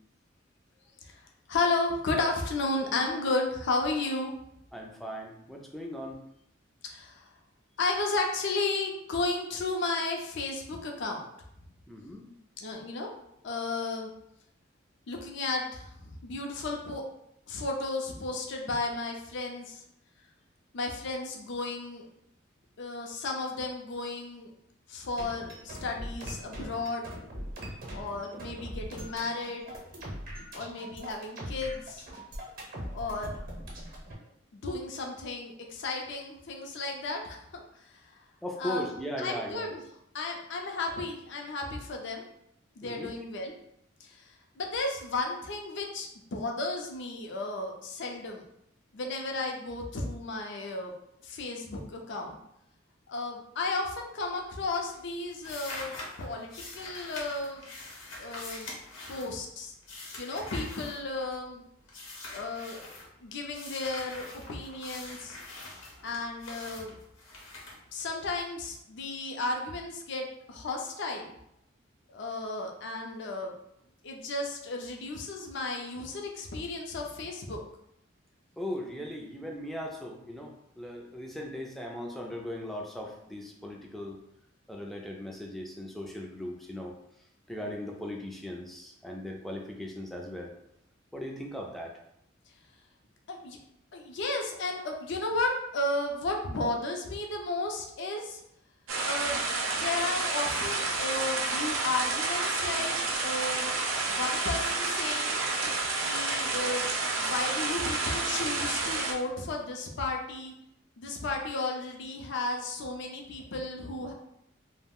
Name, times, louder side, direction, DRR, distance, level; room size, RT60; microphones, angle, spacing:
voice 1, 1.5-4.3 6.8-7.2 7.8-11.3 12.6-13.1 13.4-14.1 15.1-17.0 17.5-19.8 20.7-22.0 22.8-24.5 24.9-27.1 27.9-29.7 30.5-32.1 32.9-33.4 34.5-37.6 38.6-38.9 39.2-39.8 40.1-42.2 42.8-43.5 44.0-44.2 44.6-48.4 48.9-50.9 51.2-52.4 53.1-57.6 58.2-58.7 59.1-59.7 60.2-61.6 62.3-62.9 63.2-65.4 66.0-67.0 67.9-71.4 72.1-73.5 74.0-77.6 93.3-93.6 93.9-98.4 99.0-103.7 104.1-105.4 106.0-106.9 107.2-110.5 111.0-114.1, left 3 dB, 65° left, 2 dB, 0.5 m, -33 dB
voice 2, 4.7-6.2 11.9-12.3 38.4-39.7 42.8-43.2 78.6-84.2 84.7-86.9 87.5-90.5 91.1-91.9, equal, ahead, 0 dB, 0.3 m, -38 dB
sound 1, 25.1-34.1, equal, 45° right, 0.7 m, -41 dB
sound 2, 54.1-54.5 54.8-61.5 61.9-63.1 63.5-68.4, left 2 dB, 90° left, 0.8 m, -44 dB
sound 3, 98.9-109.1, right 3 dB, 85° right, 0.5 m, -30 dB
2.3 x 2.0 x 3.5 m, 0.78 s
head